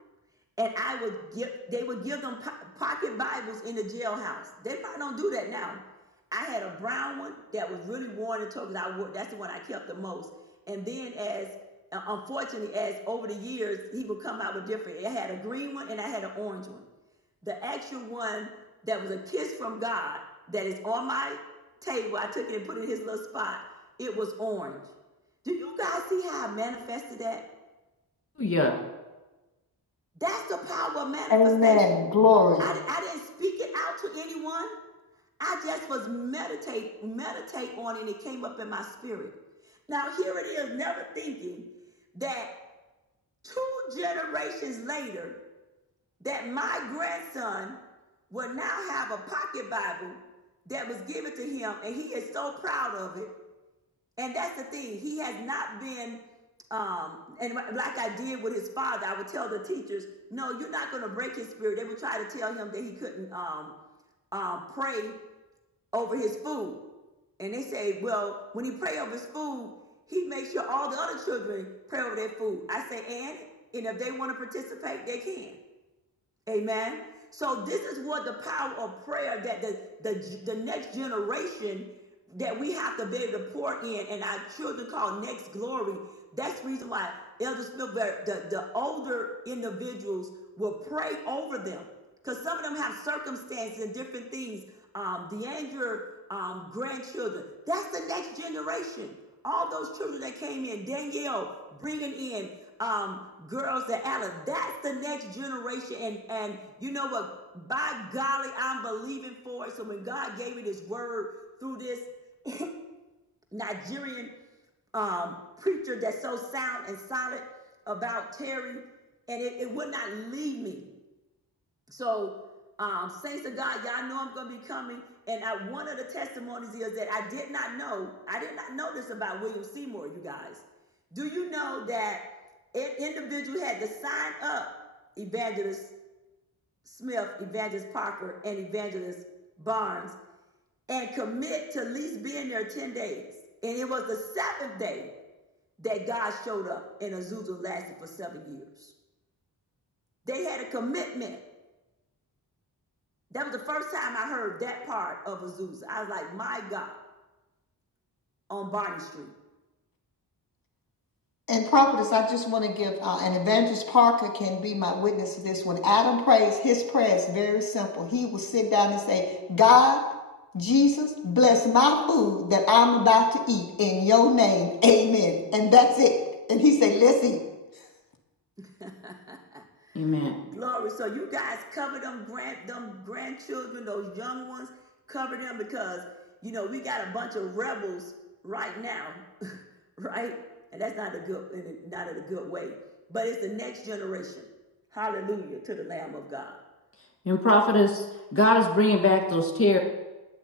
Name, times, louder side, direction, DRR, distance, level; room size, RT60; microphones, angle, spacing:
voice 1, 0.6-5.8 6.3-10.3 10.7-11.5 11.9-16.8 17.4-18.5 18.8-20.2 20.5-21.4 21.8-23.6 24.0-24.8 25.4-27.4 30.2-32.0 32.6-34.8 35.4-39.3 39.7-41.6 42.1-42.5 43.4-45.3 46.2-47.8 48.3-50.2 50.7-53.3 54.2-56.2 56.7-60.0 60.3-63.7 64.3-65.2 65.9-66.8 67.4-69.7 70.1-73.5 73.7-75.6 76.5-77.0 77.3-81.9 82.3-86.0 86.3-87.1 87.4-90.3 90.6-91.9 92.2-94.6 94.9-96.0 96.3-99.1 99.4-101.5 101.8-102.5 102.8-107.3 107.5-111.3 111.6-112.0 112.4-112.7 113.5-114.3 114.9-117.4 117.9-118.8 119.3-120.9 121.9-122.3 122.8-130.5 131.1-132.2 132.7-134.7 135.2-135.8 136.9-139.2 139.6-140.1 140.9-143.3 143.6-145.1 145.8-148.9 150.3-151.4 153.3-157.0 158.5-159.3 178.6-180.2 180.4-184.7 185.1-186.0 186.4-188.1 188.4-189.6 190.0-190.3 190.7-192.8 193.1-194.4 194.9-196.6, equal, 10° right, 2 dB, 2.6 m, -34 dB
voice 2, 28.4-28.8 180.0-180.4 197.3-198.1 198.3-199.8, left 1 dB, 35° left, 2 dB, 2.0 m, -22 dB
voice 3, 31.3-32.6 161.5-170.0 170.5-176.2 176.5-177.4, left 5 dB, 55° left, 3 dB, 2.2 m, -21 dB
20.5 x 7.2 x 9.2 m, 1.1 s
wide cardioid pair, 110°, 40 cm